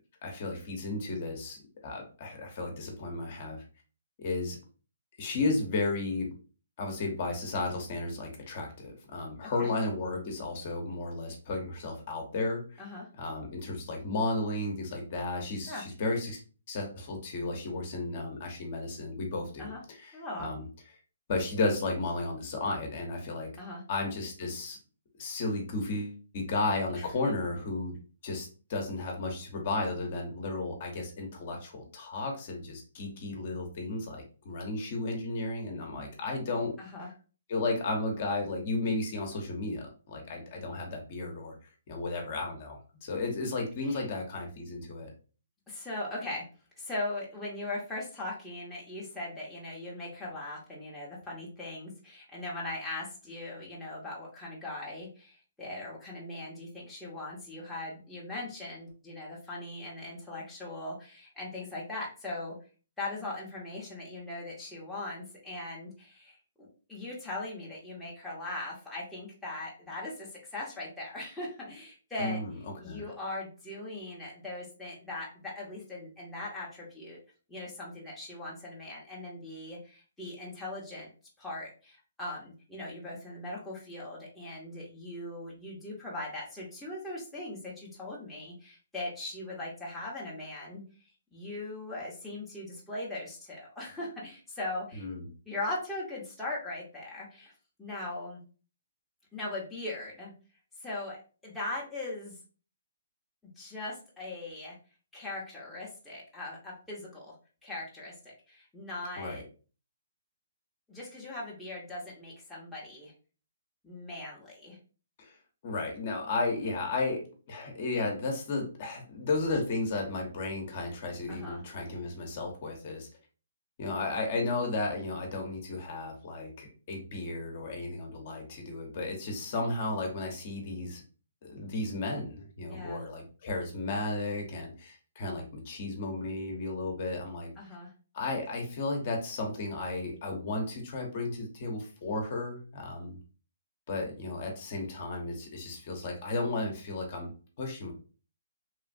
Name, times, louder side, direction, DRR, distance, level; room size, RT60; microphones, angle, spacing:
voice 1, 0.2-1.6 1.8-3.6 4.2-4.6 5.2-6.3 6.8-12.8 13.2-16.4 16.7-19.7 20.0-20.1 20.4-20.6 21.3-23.5 23.9-24.8 25.2-28.0 28.2-36.7 37.0-37.1 37.5-41.5 41.9-45.1 72.2-72.5 72.8-73.0 94.9-95.3 109.2-109.4 115.2-115.3 115.6-117.2 117.5-123.1 123.8-131.0 131.4-137.5 138.1-143.2 143.9-147.3 147.6-147.9, left 2 dB, 45° left, 2 dB, 0.8 m, -33 dB
voice 2, 20.1-20.5 23.6-23.8 26.9-27.1 36.8-37.1 43.8-44.0 45.7-46.4 46.8-62.5 63.0-72.4 72.8-77.2 77.5-81.1 81.4-90.8 91.3-95.1 95.5-97.5 97.8-98.4 99.3-100.3 100.8-102.4 103.6-104.8 105.1-107.3 107.6-109.4 110.9-113.1 113.8-114.8 121.3-121.6 132.7-133.0 137.6-137.9, left 2 dB, 5° left, -6 dB, 0.8 m, -39 dB
3.1 x 2.5 x 2.5 m, 0.37 s
hypercardioid pair, 155°, 0 cm